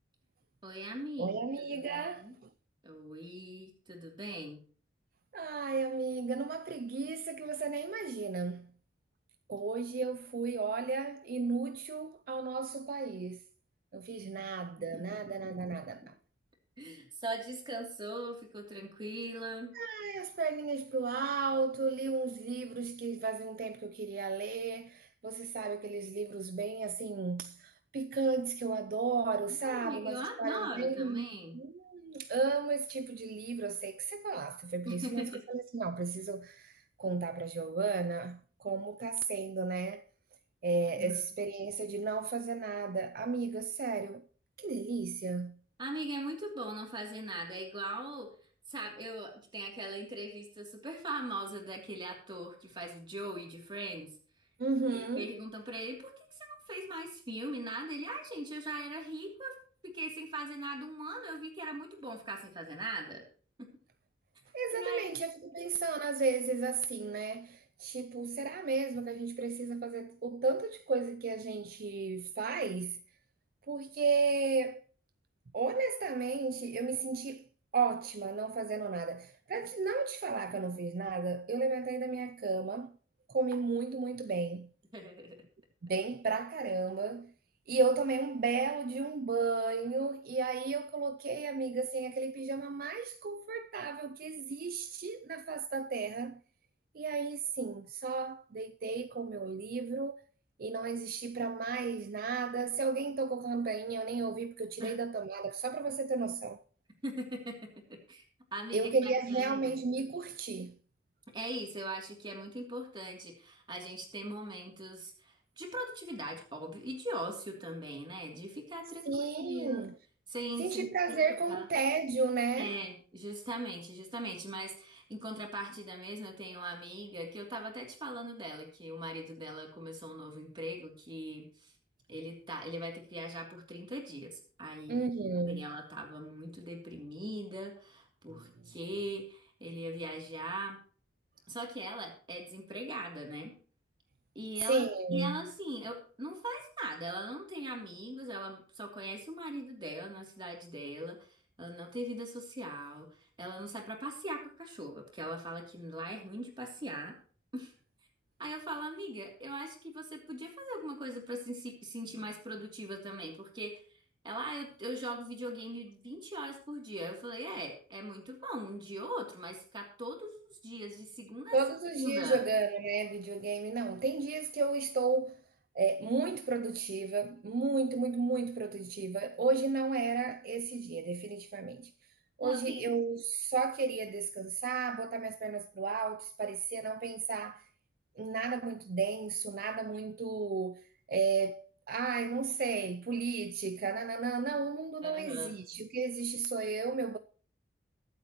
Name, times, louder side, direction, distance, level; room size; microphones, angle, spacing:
voice 1, 0.6-1.4 1.7-2.3 2.8-4.6 14.4-14.5 14.8-15.4 16.8-19.8 29.6-31.6 34.8-35.3 40.9-41.2 45.8-48.3 48.7-54.1 54.9-56.1 56.4-59.6 59.8-63.2 63.6-63.7 64.7-65.1 84.9-85.4 104.8-104.9 107.0-108.2 108.5-109.7 111.3-119.9 120.3-120.9 121.5-121.7 122.6-131.7 132.1-135.0 135.5-140.8 141.5-143.5 144.3-144.8 145.1-157.1 157.5-157.7 158.4-163.8 164.2-171.6 171.9-172.4 182.4-182.8 195.0-195.5, right 1 dB, 25° right, 3.0 m, -41 dB
voice 2, 1.2-2.3 5.3-8.7 9.5-13.4 13.9-16.1 19.7-31.3 31.5-40.0 40.6-44.2 44.6-45.6 54.6-55.3 64.5-73.0 73.7-74.8 75.5-77.5 77.7-82.9 83.3-84.7 85.8-87.3 87.7-96.4 96.9-100.2 100.6-106.6 108.7-110.8 119.1-120.0 120.6-122.8 134.9-135.7 144.6-145.4 171.5-175.4 175.7-181.9 182.4-187.7 188.2-197.2, right 4 dB, 55° right, 0.4 m, -33 dB
22.5 x 8.1 x 3.1 m
head